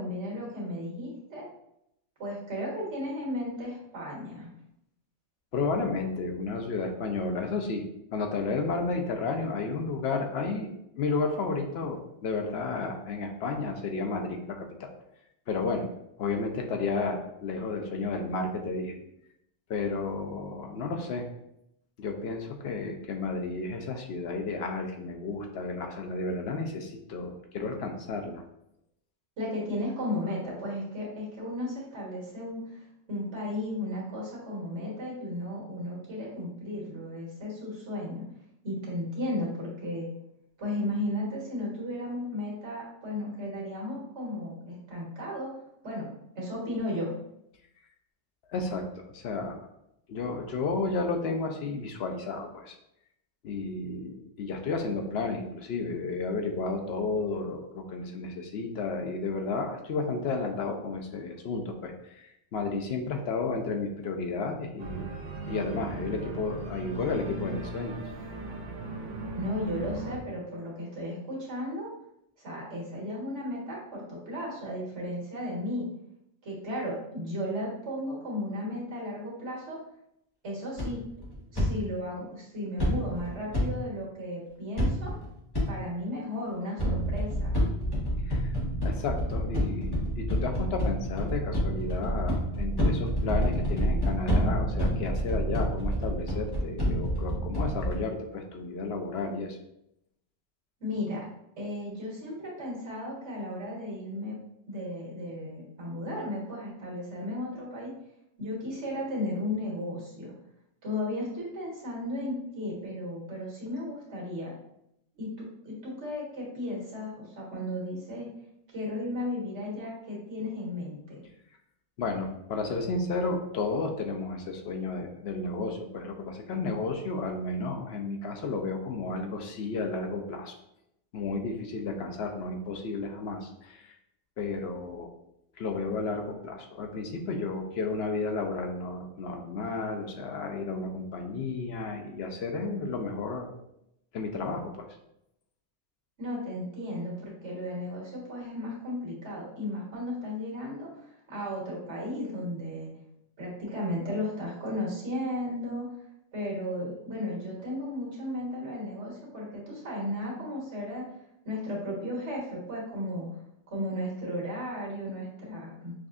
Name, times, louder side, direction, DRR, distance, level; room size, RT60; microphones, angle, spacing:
voice 1, 0.0-1.5 2.2-4.5 29.4-38.2 38.6-40.1 40.6-45.5 45.8-46.1 46.3-47.1 69.3-71.9 72.4-75.8 76.4-79.8 80.4-81.0 81.5-85.1 85.7-87.6 100.8-101.2 101.6-104.4 104.7-107.9 108.4-110.3 110.8-114.6 115.1-118.3 118.7-121.2 146.2-150.9 151.3-152.9 153.4-155.9 156.3-161.0 161.4-163.3 163.7-165.9, left 1 dB, 80° right, -4 dB, 1.7 m, -34 dB
voice 2, 5.5-7.8 8.1-10.7 11.0-14.9 15.5-15.9 16.2-19.0 19.7-21.3 22.0-28.4 48.5-49.6 50.1-52.8 53.4-65.1 65.5-68.0 88.3-88.6 88.8-99.6 122.0-130.5 131.1-133.9 134.4-135.1 135.6-143.5 144.1-144.9, left 3 dB, 70° left, 4 dB, 0.8 m, -32 dB
Organ, 64.8-70.2, right 3 dB, 60° right, 0.8 m, -38 dB
sound 1, 80.8-81.7 82.8-83.6 84.8-85.3 85.5-85.6 86.8-98.0, equal, 20° left, 1.1 m, -28 dB
6.1 x 2.5 x 2.4 m, 0.80 s
omnidirectional pair, 1.2 m